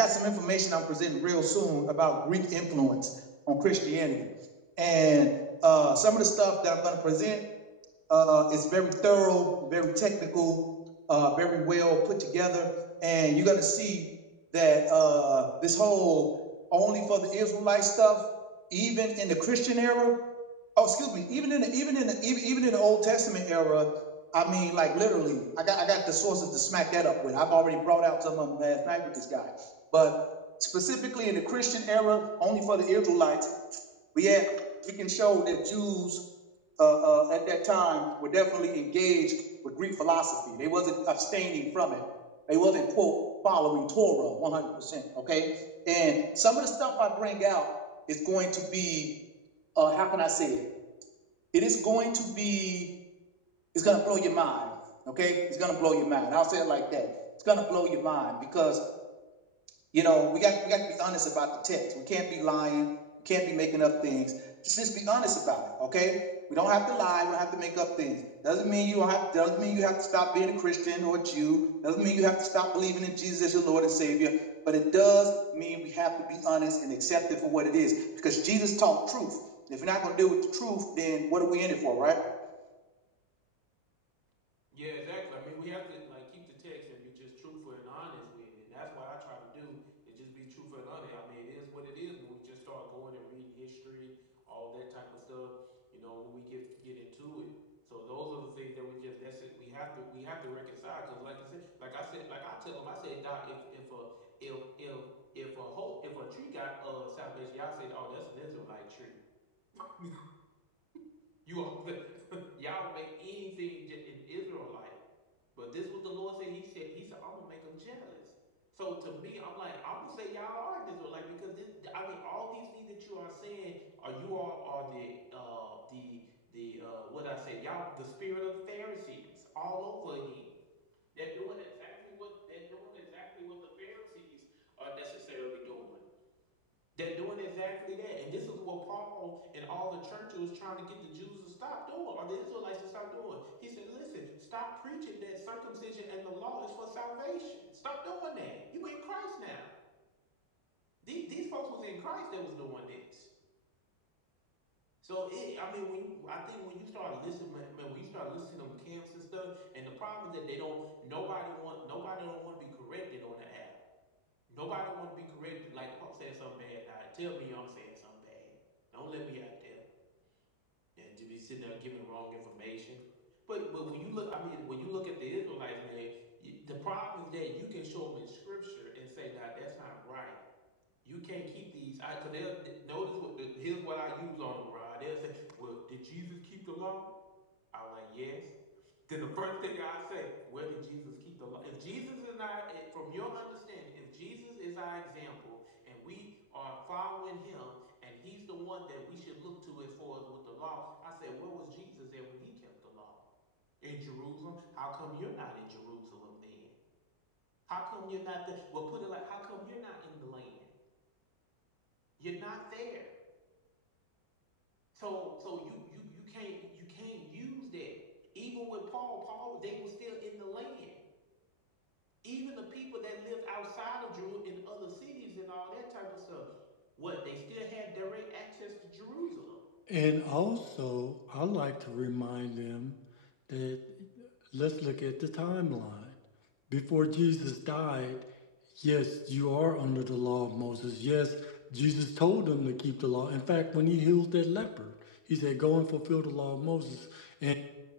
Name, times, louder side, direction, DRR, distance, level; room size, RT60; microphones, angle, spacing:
voice 1, 0.0-3.1 3.5-4.3 4.8-5.3 5.6-7.4 8.1-10.6 11.1-12.7 13.0-14.0 14.5-16.3 16.7-18.2 18.7-20.1 20.8-23.9 24.3-29.7 29.9-30.1 30.6-33.4 34.1-34.5 34.8-36.2 36.8-39.3 39.6-42.0 42.5-43.2 43.4-45.5 45.9-47.7 48.1-49.1 49.8-50.6 51.5-52.9 53.7-54.7 55.1-57.1 57.4-58.8 59.9-62.9 63.2-64.3 64.6-66.2 66.5-74.3 74.6-79.4 79.7-82.2, right 4 dB, 35° right, 3 dB, 1.4 m, -27 dB
voice 2, 84.7-89.8 90.1-94.1 94.5-95.5 95.9-97.5 97.9-104.1 104.4-105.1 105.3-109.2 109.7-110.3 111.5-115.0 115.6-118.2 118.7-126.2 126.5-130.5 131.1-136.0 137.0-149.7 151.0-153.3 155.0-163.8 164.5-168.5 168.9-169.8 171.0-173.0 173.5-176.1 176.4-180.4 181.1-187.1 187.7-188.5 189.1-203.2 203.8-206.7 207.7-210.7 212.2-213.1 215.0-218.0 218.4-221.0 222.2-226.5 227.0-229.6, right 1 dB, 65° right, 0 dB, 3.9 m, -44 dB
voice 3, 229.9-233.0 233.5-236.1 236.7-238.2 238.8-247.5, left 7 dB, 65° left, 8 dB, 1.1 m, -31 dB
12.0 x 8.8 x 8.1 m, 1.2 s
omnidirectional pair, 2.1 m